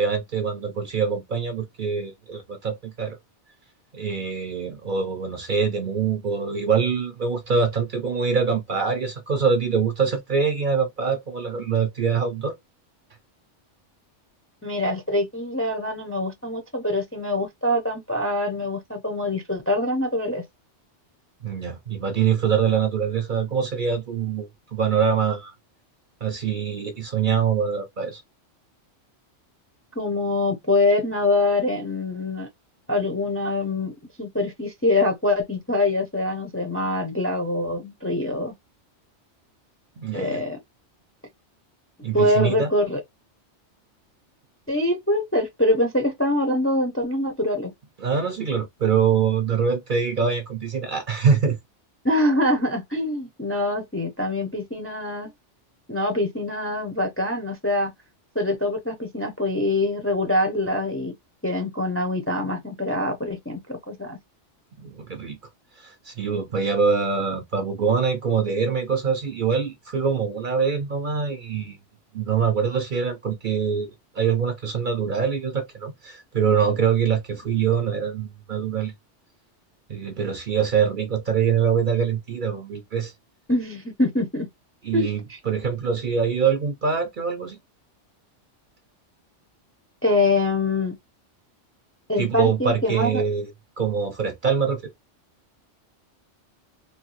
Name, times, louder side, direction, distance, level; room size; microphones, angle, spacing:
voice 1, 0.0-3.2 3.9-12.6 21.4-25.5 26.2-28.2 40.0-40.4 42.0-42.7 48.0-51.6 64.8-65.4 65.8-71.8 72.1-73.9 74.1-78.9 79.9-83.1 84.8-85.2 85.5-87.6 92.2-93.5 93.8-94.9, right 6 dB, 55° right, 0.6 m, -24 dB
voice 2, 14.6-20.4 30.0-32.5 32.9-38.5 40.1-40.6 42.1-43.0 44.7-47.7 52.0-55.3 55.9-57.9 58.3-61.1 61.4-64.2 77.5-77.6 83.5-84.5 84.9-85.4 90.0-91.0 92.1-93.2, left 1 dB, 15° left, 0.4 m, -24 dB
3.2 x 2.3 x 2.9 m
omnidirectional pair, 1.2 m